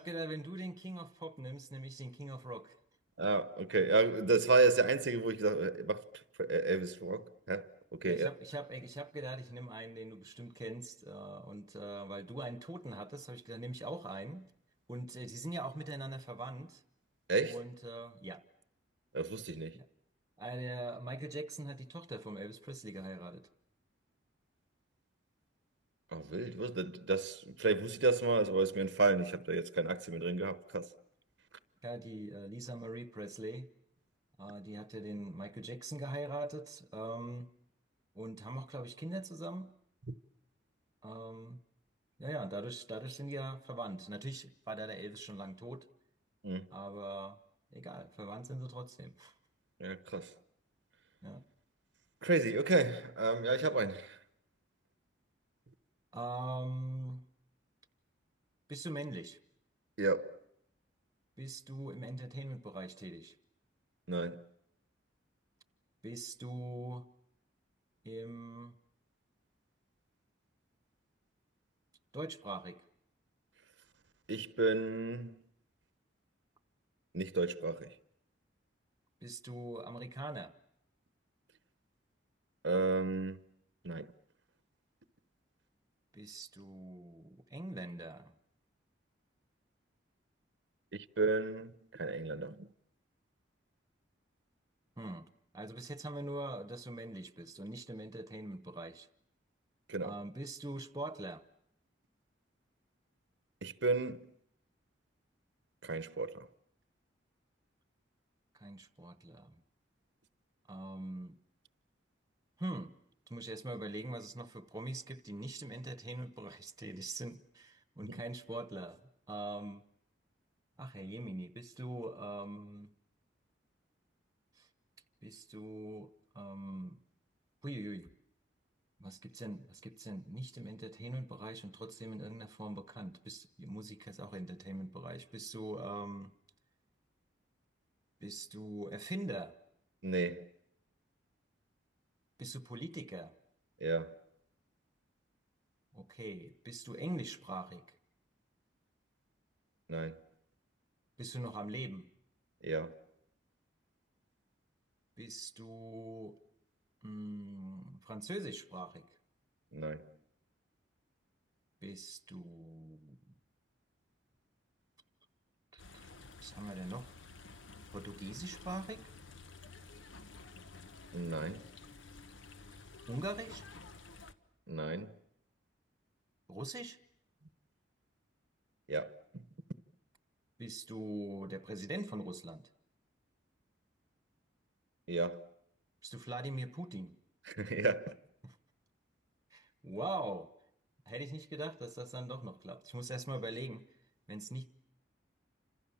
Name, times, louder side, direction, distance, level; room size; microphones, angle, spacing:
voice 1, 0.0-2.8 8.0-14.5 14.9-16.8 17.4-18.4 19.7-19.9 20.4-23.5 31.8-33.7 34.4-37.5 38.1-39.7 41.0-41.6 42.2-45.9 46.7-47.4 47.7-49.3 51.2-51.4 56.1-57.2 58.7-59.4 61.4-63.3 66.0-67.0 68.0-68.8 72.1-72.8 79.2-80.5 86.1-88.3 95.0-95.3 95.5-99.1 100.0-101.4 108.5-109.6 110.7-111.4 112.6-112.9 113.3-119.0 119.3-119.8 120.8-122.9 124.6-124.7 125.2-126.1 126.3-127.0 127.6-128.1 129.0-136.3 138.2-139.5 142.4-143.3 145.9-147.8 151.2-152.1 155.2-156.4 157.0-159.0 161.8-163.3 165.7-166.1 166.4-167.1 167.9-169.1 173.1-173.6 176.5-177.0 180.6-182.6 186.0-187.1 188.4-188.6 189.5-190.5 191.1-193.8 194.3-194.7, right 1 dB, 20° right, 1.1 m, -43 dB
voice 2, 3.2-8.3 17.3-17.6 19.1-19.8 26.1-30.9 40.1-40.2 46.4-46.7 49.8-50.3 52.2-54.2 60.0-60.3 64.1-64.4 74.3-75.4 77.1-77.9 82.6-83.4 83.8-84.1 90.9-92.7 99.9-100.1 103.6-104.3 105.8-106.5 118.0-118.2 140.0-140.4 143.8-144.1 149.9-150.2 152.6-152.9 159.7-160.1 171.1-171.6 174.7-175.1 178.9-179.4 185.1-185.4 187.5-188.1, right 3 dB, 75° right, 1.0 m, -32 dB
sound 1, 165.8-174.3, left 3 dB, 90° left, 1.4 m, -53 dB
30.0 x 27.0 x 7.2 m
head